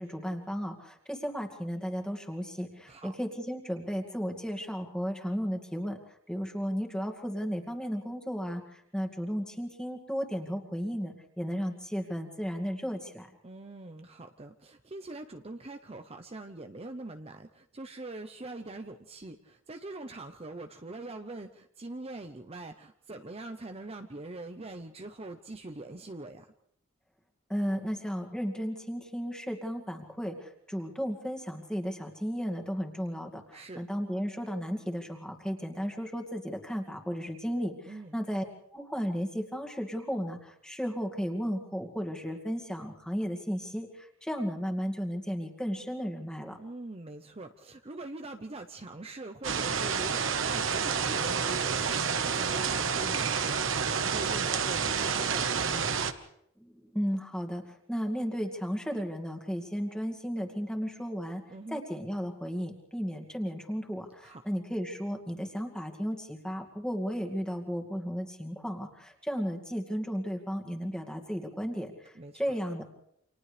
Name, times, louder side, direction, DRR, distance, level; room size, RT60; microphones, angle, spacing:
voice 1, 0.0-6.0 6.3-13.3 27.5-38.4 38.7-46.6 56.6-61.4 61.7-72.8, equal, 5° left, 3 dB, 2.2 m, -34 dB
voice 2, 13.4-26.5 33.5-33.8 37.9-38.2 46.6-56.0 61.5-61.8 64.2-64.4 72.1-72.4, right 2 dB, 30° right, 6 dB, 0.8 m, -43 dB
sound 1, 49.4-56.1, right 6 dB, 70° right, 1.2 m, -29 dB
29.5 x 26.5 x 3.4 m, 0.75 s
head